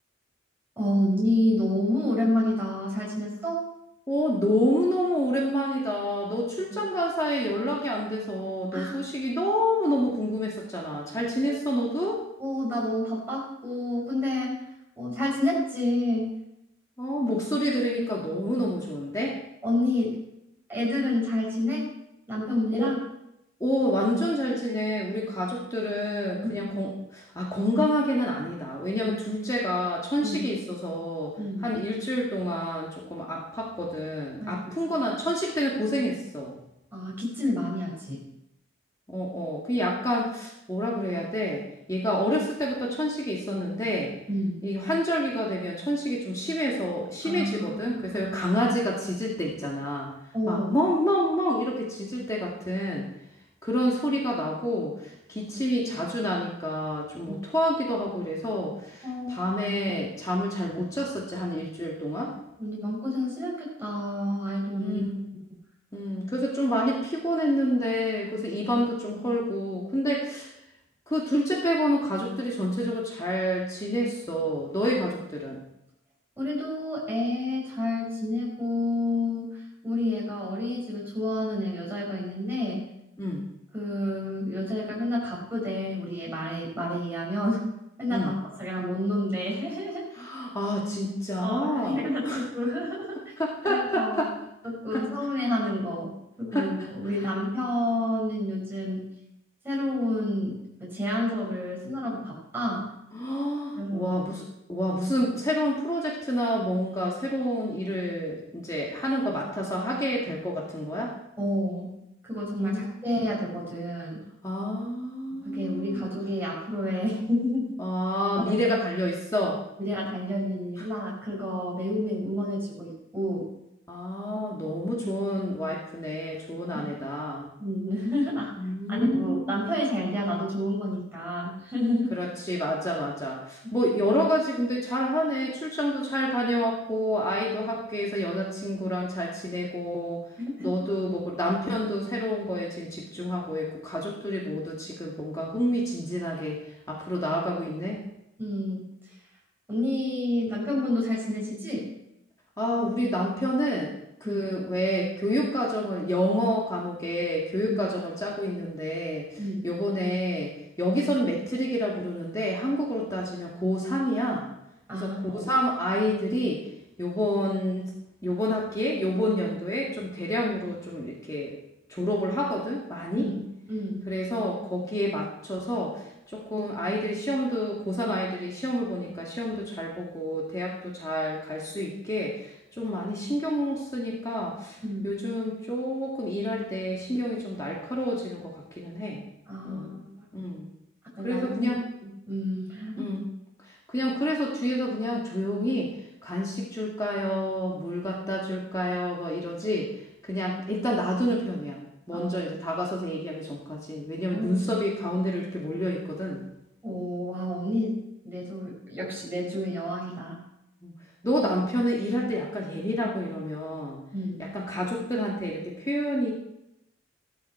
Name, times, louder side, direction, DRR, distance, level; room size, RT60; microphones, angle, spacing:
voice 1, 0.8-3.7 6.7-6.8 8.7-9.0 11.4-11.5 12.4-14.6 15.0-16.4 19.6-20.2 20.7-21.9 22.3-23.0 26.4-26.7 30.2-30.5 31.4-31.7 34.4-34.9 36.9-38.2 44.3-44.6 47.2-48.2 50.3-50.7 55.5-56.0 57.3-57.4 59.0-59.4 62.6-65.0 76.4-82.9 83.7-87.7 88.0-90.1 91.4-93.2 93.6-94.3 94.6-99.1 99.6-102.9 103.7-104.2 111.4-112.0 112.3-114.2 115.4-117.7 118.4-118.5 119.8-123.5 126.7-126.8 127.6-128.5 128.9-132.1 140.4-140.7 148.4-148.8 149.7-151.9 154.2-154.5 157.7-157.8 159.4-159.6 164.9-165.5 173.2-173.4 173.7-174.1 184.8-185.2 189.5-190.1 191.2-191.7 192.0-193.1 202.1-202.4 204.3-204.7 206.8-210.4 211.4-211.5 214.1-214.4, left 1 dB, 10° right, -4 dB, 5.6 m, -29 dB
voice 2, 4.1-12.2 17.0-19.4 22.8-22.9 23.6-31.4 31.6-36.5 39.1-44.1 44.6-50.1 50.5-53.1 53.6-62.3 64.8-65.3 65.9-70.5 71.1-75.6 83.2-83.4 88.1-88.3 90.1-92.4 93.4-94.3 94.9-95.0 96.5-96.9 97.2-97.3 103.1-104.4 104.7-111.1 112.6-113.0 114.4-116.1 117.8-119.6 123.9-127.5 128.6-129.6 132.1-140.2 140.6-146.6 146.9-148.0 152.6-153.9 154.2-160.5 160.8-164.5 164.9-166.6 167.0-167.9 168.2-171.5 171.9-173.3 174.1-184.8 185.0-189.2 189.6-189.9 190.3-190.7 191.2-191.8 193.0-193.2 193.7-195.9 196.2-199.9 200.2-201.8 202.1-206.4 210.8-210.9 211.2-214.0 214.5-216.3, equal, 15° left, -2 dB, 2.0 m, -28 dB
14.5 x 13.0 x 4.5 m, 0.85 s
head